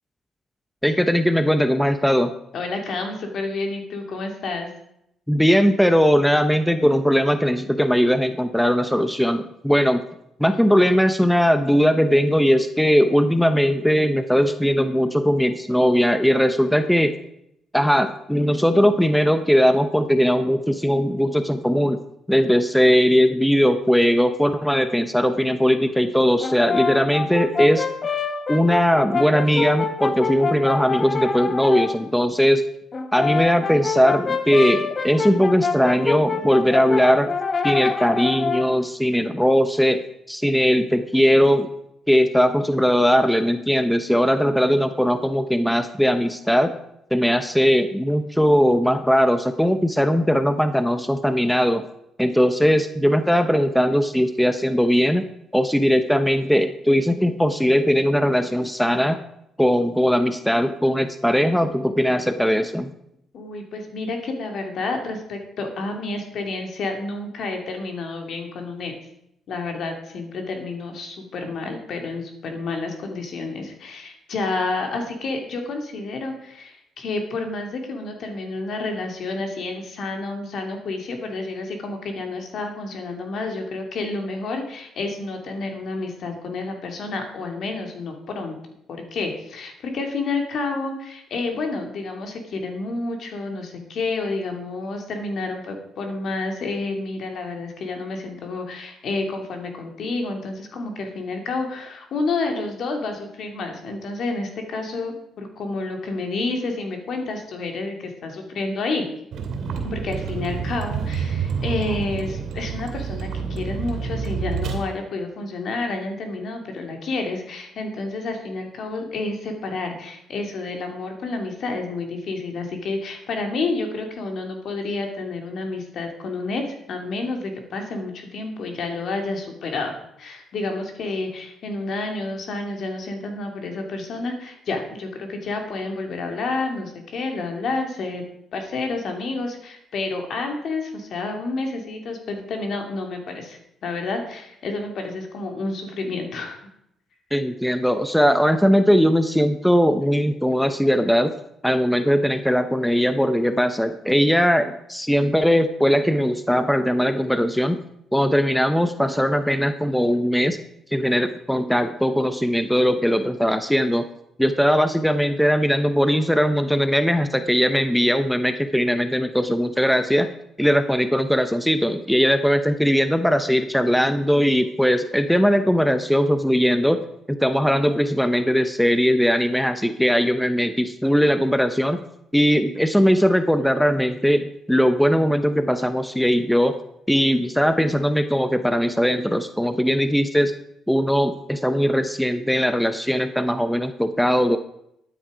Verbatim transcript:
Hay que tener que me cuenta cómo has estado. Hola Cam, súper bien. ¿Y tú cómo estás? Bien, pero nuevamente con un problema que necesito que me ayudes a encontrar una solución. Bueno, más que un problema es una duda que tengo y es que últimamente me he estado discutiendo mucho con mi exnovia y resulta que, ajá, nosotros primero quedamos porque teníamos muchísimos gustos en común, desde series, videojuegos, forma de pensar, opinión política y todo. O sea, literalmente es una buena amiga porque fuimos primeros amigos y después novios. Entonces a mí me da a pensar que es un poco extraño volver a hablar sin el cariño, sin el roce, sin el te quiero que estaba acostumbrado a darle, ¿me entiendes? Y ahora tratar de una forma como que más de amistad se me hace mucho más raro, o sea, como pisar un terreno pantanoso hasta minado. Entonces, yo me estaba preguntando si estoy haciendo bien o si directamente tú dices que es posible tener una relación sana con, como de amistad con una expareja o tú qué opinas acerca de eso. Uy, pues mira que la verdad, respecto a mi experiencia, nunca he terminado bien con un ex. La verdad, siempre termino súper mal, pero en súper malas condiciones. Ya, así que yo considero que por más de que uno termine una relación así en sano, un sano juicio, por decirlo así, como que ya no estaba funcionando más, yo creo que lo mejor es no tener una amistad con esa persona, o al menos no pronto. ¿Por qué? Porque al fin y al cabo, eh, bueno, digamos se quieren mucho, no sé qué, o digamos terminaron por, por más, eh, mira, la verdad es que ya no me siento eh, conforme contigo, entonces como que al fin y al cabo uno de los dos va a sufrir más. Entonces, en este caso, por como lo que me dices y me cuentas, tú eres el que está sufriendo ahí, porque al fin y al cabo es, es una persona que quieres mucho, así ya no haya podido funcionar, hayan terminado, pero la quieres. Entonces, al fin y al cabo, eh, separar eso del amor con la amistad es muy difícil. Así que para mí, yo creo que uno no podría tener una amistad con un ex a menos de que pase mucho tiempo y ya lo haya superado. Digamos que en un año, dos años ya no sientas nada por esa persona, ya, yo creo que ya pueden volver a hablar, no sé qué, bla, bla, bla, ser parceros, amigos, pero antes, o sea, un mesecito después de terminado, no me parece. La verdad, eso me parece es como un sufrimiento. Entiendo. O sea, honestamente yo me siento muy incómoda, así verdad, al momento de tener que hablar con ella, porque ¿qué pasa? Ella siempre fue la que me gustaba para el tema de la conversación. Cuando terminamos, pasaron apenas como un mes sin tener contacto o conocimiento de lo que el otro estaba haciendo. Yo estaba básicamente era mirando por Instagram un montón de memes hasta que ella me envía un meme que genuinamente me causó mucha gracia y le respondí con un corazoncito. Y ella después me está escribiendo para seguir charlando y pues el tema de conversación fue fluyendo. Estamos hablando principalmente de series, de animes, así que ahí yo me metí full en la comparación y eso me hizo recordar realmente los buenos momentos que pasamos ella y yo y estaba pensándome como que para mis adentros, como tú bien dijiste, uno está muy reciente en la relación, está más o menos tocado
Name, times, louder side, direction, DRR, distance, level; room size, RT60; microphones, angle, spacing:
voice 1, 0.8-2.3 5.3-10.0 10.4-17.1 17.7-22.0 22.3-27.9 28.5-32.6 33.1-37.3 37.6-40.0 40.3-41.7 42.1-46.8 47.1-51.8 52.2-55.3 55.5-59.2 59.6-62.9 147.3-151.3 151.6-157.8 158.1-160.6 160.9-164.1 164.4-170.3 170.6-177.0 177.3-182.0 182.3-186.7 187.1-190.5 190.9-194.6, equal, ahead, 9 dB, 0.8 m, -19 dB
voice 2, 2.5-4.7 63.3-68.9 69.5-88.6 88.9-109.1 109.8-138.2 138.5-146.6, left 3 dB, 65° left, 3 dB, 2.7 m, -29 dB
Brass instrument, 26.4-32.0 32.9-38.8, left 4 dB, 40° left, 1.2 m, -26 dB
Vehicle, 109.3-114.8, right 6 dB, 70° right, 2.5 m, -28 dB
12.5 x 9.3 x 5.0 m, 0.78 s
cardioid pair, 90°, 0 cm